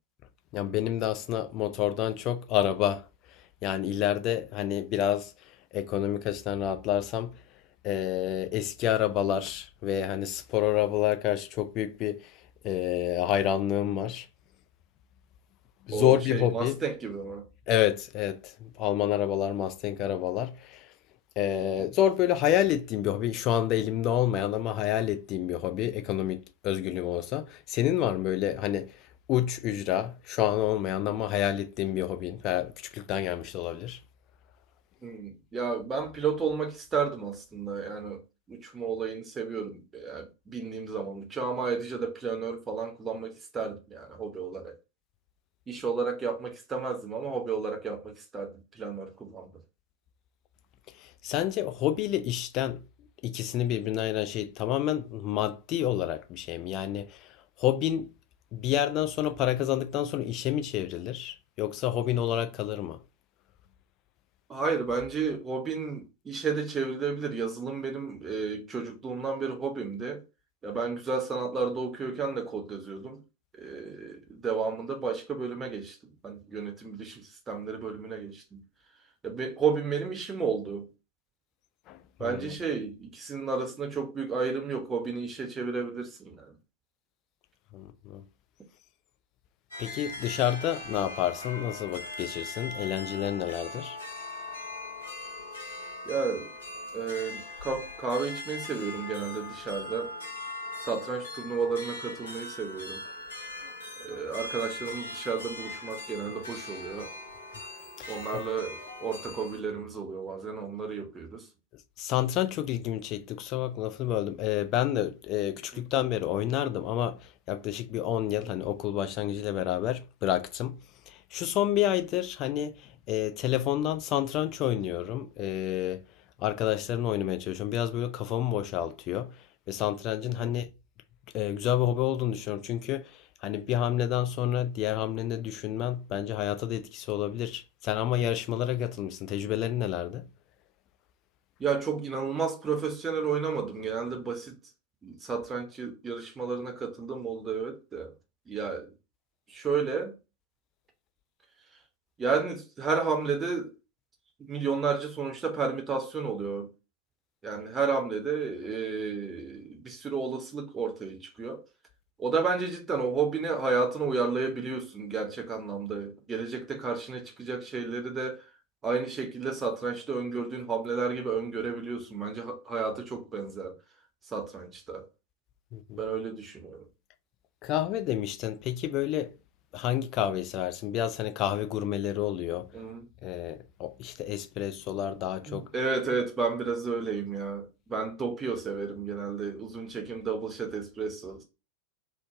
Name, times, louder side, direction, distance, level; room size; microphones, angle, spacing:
voice 1, 0.5-3.1 3.6-5.3 5.7-7.4 7.8-12.3 12.6-14.3 15.8-16.8 17.7-20.9 21.4-28.9 29.3-34.0 51.0-52.8 53.2-57.3 57.6-58.1 58.5-63.0 81.9-82.6 87.7-88.2 89.8-94.0 108.0-108.4 112.0-117.2 117.5-120.8 121.1-126.0 126.4-129.3 129.7-130.7 131.3-140.3 175.7-176.0 177.6-179.3 179.7-182.7 183.2-185.7, left 12 dB, 35° left, 0.3 m, -29 dB
voice 2, 15.9-17.4 35.0-38.2 38.5-44.7 45.7-49.5 64.5-70.2 70.6-73.2 73.5-78.6 79.2-80.9 82.2-86.5 96.1-96.5 96.9-100.1 100.8-103.0 104.0-107.1 108.1-111.5 115.7-115.8 118.4-118.5 130.3-130.5 141.6-144.6 145.0-148.1 148.5-148.9 149.5-150.1 152.2-153.7 154.4-156.7 157.4-161.6 162.2-168.4 168.8-173.8 174.3-175.1 176.0-176.9 182.7-183.1 185.5-191.4, right 5 dB, 20° right, 0.7 m, -32 dB
Wuppertal-Clock, 89.7-109.6, left 2 dB, 70° left, 0.8 m, -40 dB
3.1 x 2.1 x 3.5 m
figure-of-eight pair, 90°, 0 cm